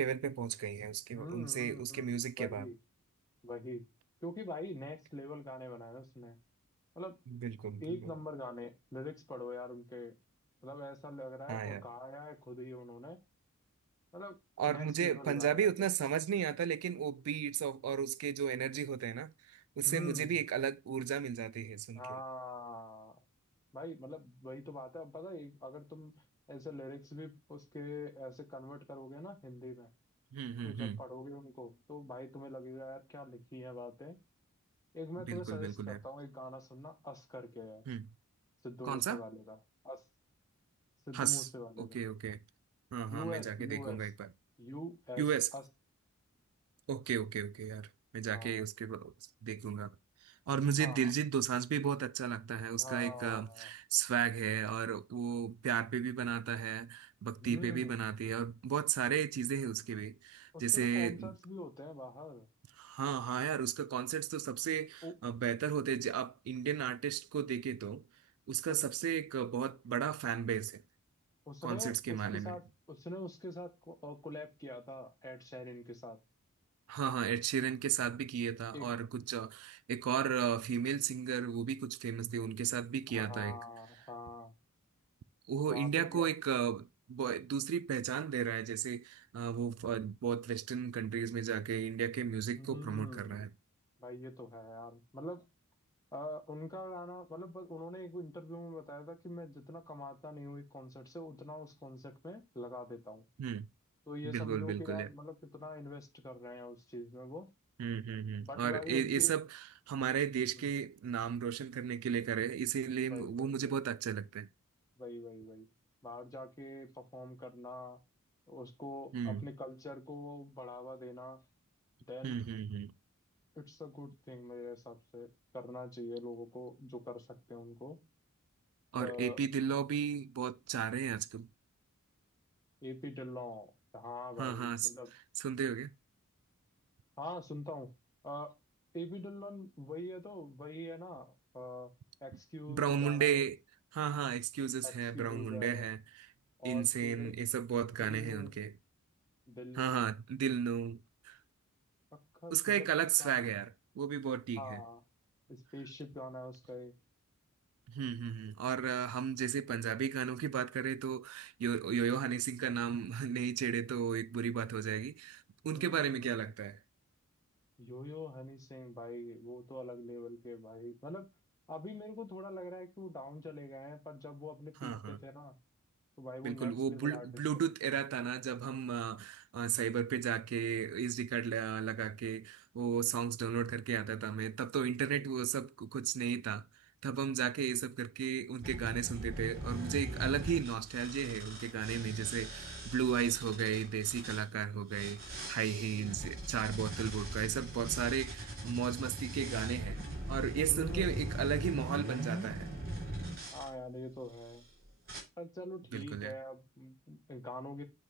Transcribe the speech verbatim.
Level पे पहुंच गई है उसकी, हम्म उनसे हम्म उसके हम्म, म्यूजिक के वही बाद। वही, क्योंकि भाई नेक्स्ट लेवल गाने बनाए ना उसने, मतलब बिल्कुल एक बिल्कुल। नंबर गाने। लिरिक्स पढ़ो यार उनके, मतलब ऐसा लग रहा है हाँ को यार। गाया है खुद ही उन्होंने, मतलब और नेक्स्ट मुझे लेवल गाने पंजाबी उतना गाते समझ नहीं आता, लेकिन वो बीट्स और, और उसके जो एनर्जी होते हैं ना, उससे मुझे भी हम्म। एक अलग ऊर्जा मिल जाती है सुन के। हाँ भाई, मतलब वही तो बात है। अब पता है, अगर तुम ऐसे लिरिक्स भी उसके ऐसे कन्वर्ट करोगे ना हिंदी में, हम्म तो हम्म जब हम्म। पढ़ोगे उनको तो भाई तुम्हें लगेगा यार क्या लिखी है बातें। एक मैं तुम्हें बिल्कुल सजेस्ट बिल्कुल यार। करता हूँ, एक गाना सुनना, अस करके है, हम्म। सिद्धू कौन सा? मूसे वाले का। अस, सिद्धू हंस। मूसे वाले का। Okay okay. हाँ हाँ, मैं यूएस जाके देखूंगा यूएस एक बार। US US. अस। ओके ओके ओके यार, मैं जाके हाँ उसके देखूंगा। और मुझे हाँ दिलजीत दोसांझ भी बहुत अच्छा लगता है, उसका एक हाँ। स्वैग है, और वो प्यार पे भी बनाता है, भक्ति पे भी हम्म। बनाती है, और बहुत सारे चीजें हैं उसके भी। उसके जैसे, तो कॉन्सर्ट्स भी होते हैं बाहर। हाँ हाँ यार, उसका कॉन्सर्ट्स तो सबसे ओ, अ, बेहतर होते हैं। ज- आप इंडियन आर्टिस्ट को देखे तो उसका सबसे एक बहुत बड़ा फैन बेस है उसने कॉन्सर्ट्स के उसके मामले में। साथ उसने उसके साथ कोलैब किया था एड शेरिन के साथ। हाँ हाँ, एड शीरन के साथ भी किया था, एक, और कुछ अ, एक और फीमेल सिंगर वो भी कुछ फेमस थे, उनके साथ भी किया था एक। हाँ हाँ। वो वहां इंडिया पे को किया। एक अ, ब- दूसरी पहचान दे रहा है, जैसे अ, वो फ- बहुत वेस्टर्न कंट्रीज में जाके इंडिया के म्यूजिक को प्रमोट कर रहा हम्म। है। भाई ये तो है यार, मतलब अ, उनका गाना, मतलब बस उन्होंने एक इंटरव्यू में बताया था कि मैं जितना कमाता नहीं हूँ एक कॉन्सर्ट से, उतना उस कॉन्सर्ट में लगा देता हूँ। तो ये हम्म। बिल्कुल समझो कि बिल्कुल यार यार। मतलब कितना इन्वेस्ट कर रहे हैं उस चीज में वो। हम्म हम्म हम्म। बट और भाई ये ये उनकी, सब हमारे देश के हम्म, नाम रोशन करने के लिए करे, इसीलिए वही वो वही मुझे वही बहुत अच्छा लगता है। वही वही वही बाहर जाके परफॉर्म करना, उसको, हम्म अपने कल्चर को बढ़ावा देना, then hmm hmm hmm. It's a good thing मेरे हिसाब से। करना चाहिए लोगों को जो कर सकते हैं उनको। और एपी ढिल्लों भी बहुत चाह रहे हैं आजकल। एपी ढिल्लों, हाँ हाँ भाई हाँ, स- मतलब, सुनते हो क्या? हाँ सुनता हूँ। एपी ढिल्लों वही है, तो वही है ना, एक्सक्यूज ब्राउन गाना मुंडे। है, हाँ हाँ, एक्सक्यूजेस है, ब्राउन एक्सक्यूज है, मुंडे है, और फिर इनसेन, एक ये सब बहुत गाने हैं दिल्लू, उनके। हाँ दिल्लू, हाँ, दिल नु। अखत उसका एक अलग जब स्वैग है यार, वो भी बहुत ठीक है। हाँ, स्पेसशिप गाना है उसका एक। हम्म हम्म हम्म। और अ, हम जैसे पंजाबी गानों की बात करें तो यो यो यो हनी सिंह का नाम नहीं छेड़े तो एक बुरी बात हो जाएगी। उनके बारे में क्या हम्म। लगता है? यो यो हनी सिंह भाई वो तो अलग लेवल के भाई, मतलब अभी मेरे को थोड़ा लग रहा है कि वो डाउन चले गए हैं, पर जब वो अपने हाँ पीक पे हाँ, थे ना, तो भाई वो बिल्कुल। नेक्स्ट वो लेवल आर्टिस्ट थे। ब्लूटूथ एरा था ना, जब हम साइबर पे जाके एसडी कार्ड लगा के वो सॉन्ग्स डाउनलोड करके आता था। मैं तब तो इंटरनेट वो सब कुछ नहीं था, तब हम जाके ये सब करके उनके गाने सुनते थे, और मुझे एक अलग ही नॉस्टैल्जिया है उनके गाने में। जैसे ब्लू आइज हो गए, देसी कलाकार हो गए, हाई हील्स, चार बोतल वोडका, ये सब बहुत सारे मौज मस्ती के गाने हैं, और ये सुन के एक हम्म। अलग ही माहौल बन जाता है। हाँ यार ये तो है। पर चलो बिल्कुल ठीक है, है। अब गानों की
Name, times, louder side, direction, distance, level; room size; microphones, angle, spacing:
voice 1, 0.0-2.7 7.3-7.8 11.5-11.8 14.6-22.0 30.3-31.0 35.3-36.0 37.9-38.1 38.8-39.2 41.1-41.5 41.8-42.4 42.9-44.3 45.2-45.5 46.9-47.9 48.1-49.1 49.4-49.9 50.2-61.3 62.8-68.0 68.5-70.8 71.6-72.6 76.9-83.6 85.5-93.5 103.4-103.7 104.2-105.1 107.8-109.6 109.9-114.5 119.1-119.4 122.2-122.9 128.9-131.5 134.4-134.9 135.4-135.9 142.7-143.6 143.9-146.3 146.6-148.7 149.8-151.4 152.5-153.7 154.0-154.8 157.9-166.8 174.8-175.2 176.4-186.7 187.0-200.0 200.3-202.7 205.9-206.3, right 8 dB, 70° right, 0.3 m, -34 dB
voice 2, 1.2-2.1 2.4-2.8 3.4-3.8 4.2-6.4 7.0-7.2 7.8-10.1 10.6-13.2 14.1-14.4 14.7-15.7 19.8-20.4 21.9-23.2 23.7-26.1 26.5-29.9 30.6-34.2 34.9-37.9 38.6-39.6 39.8-40.0 41.1-42.0 43.1-44.0 44.6-45.2 45.5-45.6 48.3-48.6 50.8-51.1 52.8-53.7 57.4-58.0 60.5-62.5 65.0-65.1 68.7-68.8 71.5-76.2 78.7-78.9 83.1-84.5 85.7-86.3 92.5-93.4 94.0-95.4 96.1-103.2 104.1-107.5 108.4-109.3 113.1-113.7 115.0-115.7 116.0-118.0 118.5-121.4 122.1-122.4 123.5-128.0 129.0-129.4 132.8-135.1 137.2-137.9 138.2-138.5 138.9-141.9 142.2-143.4 144.8-145.8 146.6-147.4 148.0-148.5 149.5-150.0 152.4-152.9 153.2-153.3 154.6-155.0 155.5-156.9 165.7-166.5 167.8-171.3 171.7-175.5 176.2-177.3 177.6-177.7 187.6-187.8 195.9-196.1 200.6-201.3 203.5-204.6 205.4-207.8, left 1 dB, 15° left, 1.0 m, -45 dB
sound 1, 188.6-194.4 194.9-203.7 204.3-204.7 205.1-205.2, right 1 dB, 45° right, 2.9 m, -41 dB
8.0 x 3.1 x 4.6 m
head